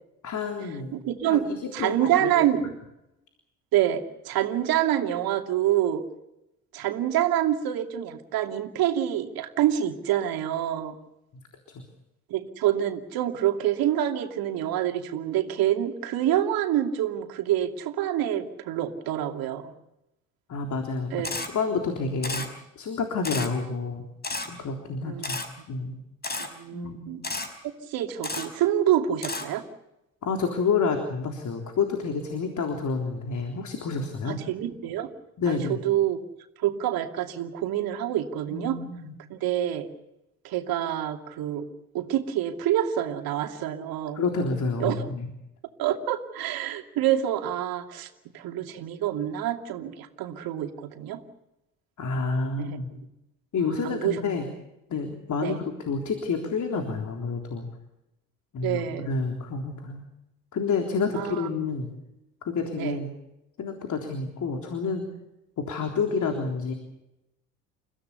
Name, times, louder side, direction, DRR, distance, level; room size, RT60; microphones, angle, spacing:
voice 1, 0.2-1.0 1.3-2.3 20.5-21.2 21.5-22.4 22.8-24.0 24.5-25.4 25.7-26.0 26.7-27.2 30.2-34.4 35.4-35.8 38.5-39.1 44.1-45.3 52.0-52.9 53.5-54.5 54.9-57.7 58.5-60.0 60.5-61.9 62.4-63.1 63.6-65.0 65.6-66.7, left 4 dB, 45° left, 4 dB, 3.7 m, -29 dB
voice 2, 0.9-2.7 3.7-6.0 6.7-10.9 12.3-19.7 21.1-21.3 25.0-25.2 26.5-27.2 27.9-29.6 34.2-35.1 35.5-36.2 36.6-38.8 39.3-39.9 40.4-41.6 41.9-44.2 44.8-45.0 45.8-48.1 48.3-51.2 52.6-52.8 53.7-54.2 55.4-55.6 58.6-59.1 61.1-61.5 62.8-63.0, right 11 dB, 60° right, 5 dB, 2.7 m, -27 dB
Camera, 21.2-21.5 22.2-22.5 23.2-23.5 24.2-24.5 25.2-25.5 26.2-26.5 27.2-27.5 28.2-28.5 29.2-29.4, left 3 dB, 25° left, 5.3 m, -31 dB
30.0 x 16.0 x 6.9 m, 0.90 s
hypercardioid pair, 55°, 40 cm